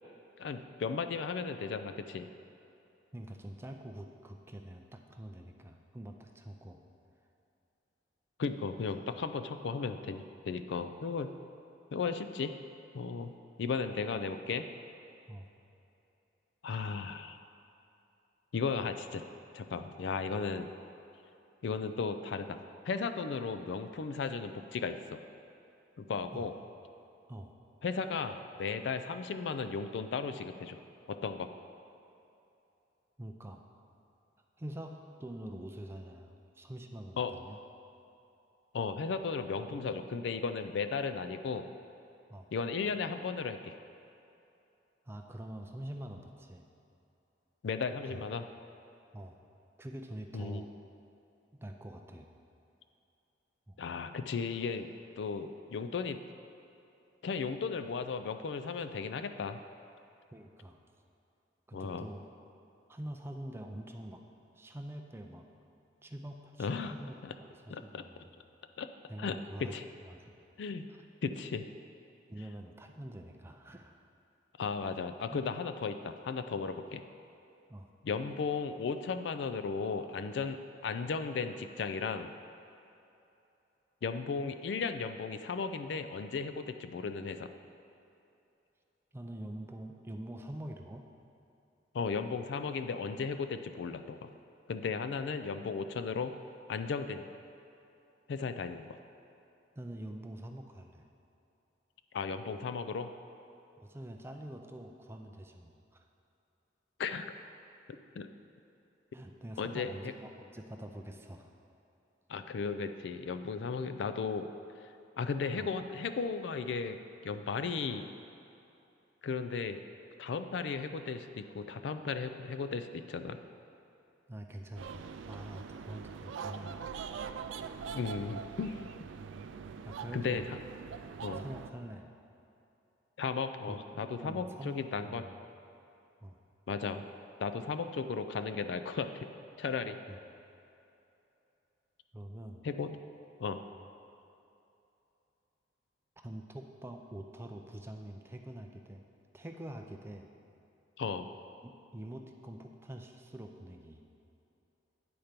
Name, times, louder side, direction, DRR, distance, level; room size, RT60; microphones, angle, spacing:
voice 1, 0.4-2.3 8.4-11.3 11.9-12.6 12.9-13.3 13.6-14.7 16.6-17.4 18.5-19.2 19.5-20.7 21.6-22.6 22.8-25.2 26.0-26.5 27.8-30.8 31.1-31.5 37.2-37.3 38.7-41.7 42.5-43.7 47.6-48.4 50.3-50.6 53.8-54.9 55.2-56.2 57.2-59.6 61.7-62.1 66.6-66.9 67.2-67.3 67.7-68.0 68.8-68.9 69.2-69.8 70.6-70.8 71.2-71.7 74.6-77.0 78.0-82.3 84.0-87.5 91.9-94.3 94.7-96.3 96.7-97.2 98.3-98.9 102.1-103.1 107.0-107.3 108.2-108.3 109.6-109.9 112.3-114.5 115.2-117.0 117.2-118.1 119.2-119.8 120.2-123.4 127.9-128.8 130.1-130.6 131.2-131.4 133.2-135.2 136.7-137.0 137.4-139.3 139.6-140.0 142.6-143.0 143.4-143.6 151.0-151.3, left 5 dB, 70° left, 9 dB, 0.4 m, -35 dB
voice 2, 3.1-6.8 15.3-15.5 26.3-26.5 27.3-27.5 33.2-33.6 34.6-37.6 39.6-40.1 42.3-42.5 45.1-46.7 48.1-48.2 49.1-49.4 49.8-50.7 51.5-52.3 53.7-53.8 60.3-60.8 61.7-62.2 62.9-64.2 64.5-65.5 66.0-67.2 67.5-68.3 69.1-69.7 70.0-70.3 72.3-74.0 77.7-77.9 89.1-91.1 99.8-101.1 103.8-106.0 109.1-111.5 115.5-115.7 124.3-126.8 129.8-130.4 131.4-132.1 133.7-135.4 136.2-136.4 140.1-140.2 142.1-142.6 143.7-143.9 146.2-149.0 149.3-150.3 151.6-154.0, right 1 dB, 15° right, 4 dB, 0.4 m, -45 dB
sound 1, 124.8-131.7, right 6 dB, 90° right, 0.3 m, -43 dB
9.2 x 4.3 x 5.1 m, 2.8 s
head